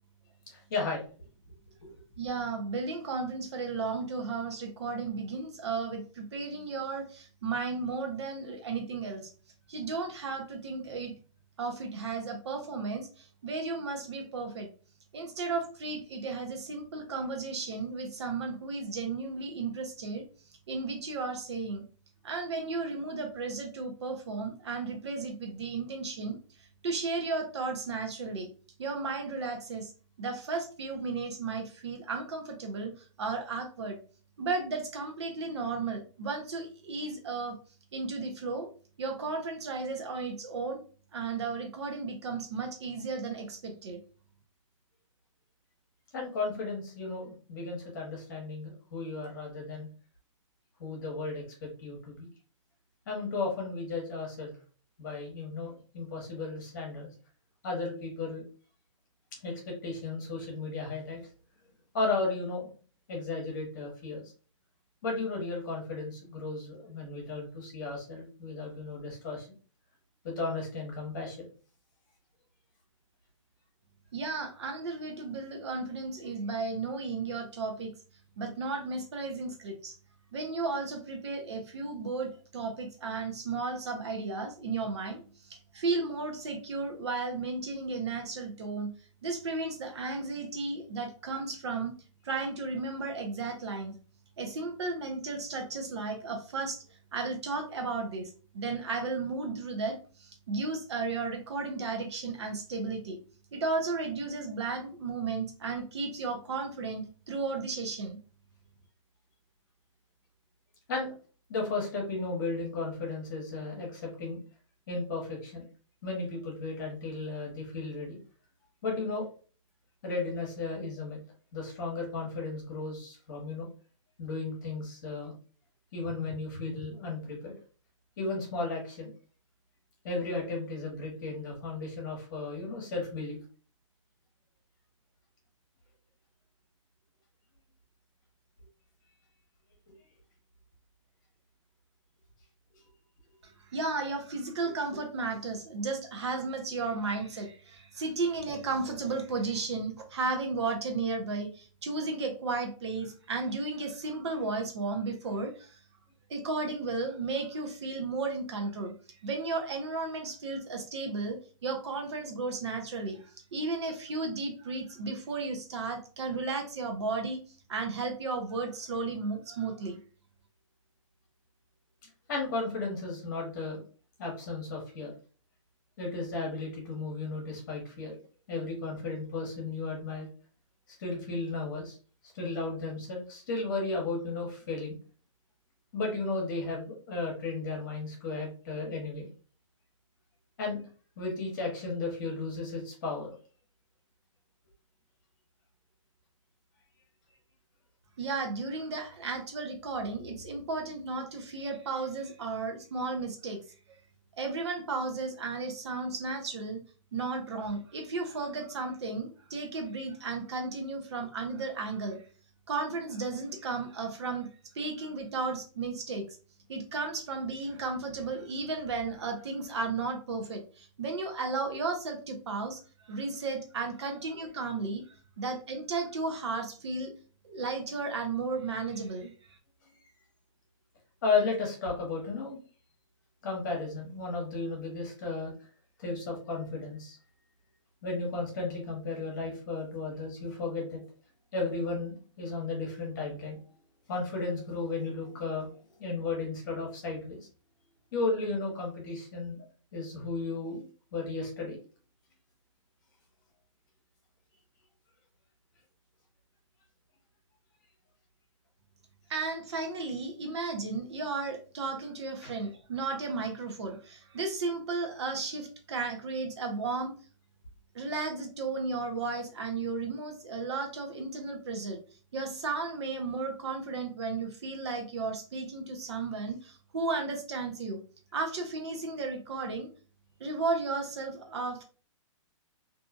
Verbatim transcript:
Yeah, hi. Yeah, building confidence for a long two hours recording begins uh, with preparing your mind more than anything else. You don't have to think it of it as a performance where you must be perfect. Instead of treat it as a simple conversation with someone who is genuinely interested in which you are saying. And when you remove the pressure to perform and replace it with the intention to share your thoughts naturally, your mind relaxes. The first few minutes might feel uncomfortable or awkward, but that's completely normal. Once you ease uh, into the flow, your confidence rises on its own and the recording becomes much easier than expected. And confidence, you know, begins with understanding who you are rather than who the world expect you to be. And too often we judge ourselves by, you know, impossible standards, other people expectations, social media highlights, or our, you know, exaggerate uh, fears. But you know, real confidence grows when we learn to see ourselves without, you know, distortion, with honesty and compassion. Yeah, another way to build confidence is by knowing your topics but not mesmerizing scripts. When you also prepare a few broad topics and small sub ideas in your mind, feel more secure while maintaining a natural tone. This prevents the anxiety that comes from trying to remember exact lines. A simple mental structures like a first I will talk about this, then I will move through that gives uh, your recording direction and stability. It also reduces blank movements and keeps you confident throughout the session. And the first step, you know, building confidence is uh, accepting imperfection. Many people wait until uh, they feel ready. But you know, readiness uh, is a myth. The stronger confidence grows from, you know, doing things uh, even when you feel unprepared. Even small action. Every attempt is a brick in the foundation of, uh, you know, self belief. Yeah, your physical comfort matters just as much your mindset. Sitting in a comfortable position, having water nearby, choosing a quiet place, and doing a simple voice warm before recording will make you feel more in control. When your environment feels uh, stable, your confidence grows naturally. Even a few deep breaths before you start can relax your body and help your words slowly move smoothly. And confidence is not the absence of fear. It is the ability to move, you know, despite fear. Every confident person you admire still feel nervous, still doubt themselves, still worry about, you know, failing. But you know, they have uh, trained their minds to act uh, anyway. And with each action, the fear loses its power. Yeah, during the actual recording, it's important not to fear pauses or small mistakes. Everyone pauses and it sounds natural, not wrong. If you forget something, take a breath and continue from another angle. Confidence doesn't come uh, from speaking without mistakes. It comes from being comfortable even when uh, things are not perfect. When you allow yourself to pause, reset, and continue calmly, that entire two hours feel lighter and more manageable. Uh, let us talk about, you know, comparison. One of the, you know, biggest uh, thieves of confidence. When you constantly compare your life uh, to others, you forget that everyone is on the different timeline. Confidence grow when you look uh, inward instead of sideways. You only, you know, competition is who you were yesterday. And finally, imagine you are talking to your friend, not a microphone. This simple uh, shift can, creates a warm, relaxed tone in your voice and you remove a lot of internal pressure. Your sound may more confident when you feel like you're speaking to someone who understands you. After finishing the recording, reward yourself of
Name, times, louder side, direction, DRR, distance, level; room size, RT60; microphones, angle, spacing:
voice 1, 0.5-1.0 1.8-1.9 46.1-49.9 50.8-52.3 53.1-54.5 55.0-57.1 57.6-58.4 59.4-61.2 61.9-62.7 63.1-64.2 65.0-69.5 70.2-71.4 110.9-111.1 111.5-114.4 114.9-115.6 116.0-118.2 118.8-119.3 120.0-121.2 121.5-123.7 124.2-125.3 125.9-127.5 128.2-129.1 130.0-133.4 172.3-173.8 174.2-175.1 176.0-178.2 178.5-180.3 181.0-182.0 182.3-185.0 185.9-189.3 190.6-190.8 191.2-193.3 231.2-232.6 233.4-235.5 236.0-237.2 238.0-241.0 241.5-243.6 244.1-245.7 246.0-247.5 248.1-249.6 249.9-250.8 251.1-251.8 262.4-262.5, left 3 dB, 35° left, -1 dB, 1.1 m, -34 dB
voice 2, 2.2-9.2 9.7-11.1 11.6-14.7 15.1-20.2 20.7-21.8 22.2-26.4 26.8-28.5 28.8-29.9 30.2-32.9 33.2-34.0 34.4-37.6 37.9-38.7 39.0-40.8 41.1-44.0 74.1-77.9 78.4-79.9 80.3-85.2 85.5-88.9 89.2-91.9 92.2-93.9 94.4-96.8 97.1-103.2 103.5-108.2 143.4-155.8 156.3-163.2 163.5-167.4 167.7-170.0 198.2-203.6 204.4-206.8 207.1-212.2 212.7-214.5 214.7-216.2 216.7-227.1 227.4-229.3 259.3-267.1 267.9-272.0 272.3-278.0 278.3-279.9 280.4-281.8, right 3 dB, 55° right, 4 dB, 0.7 m, -34 dB
2.7 x 2.4 x 2.4 m, 0.38 s
hypercardioid pair, 170°, 17 cm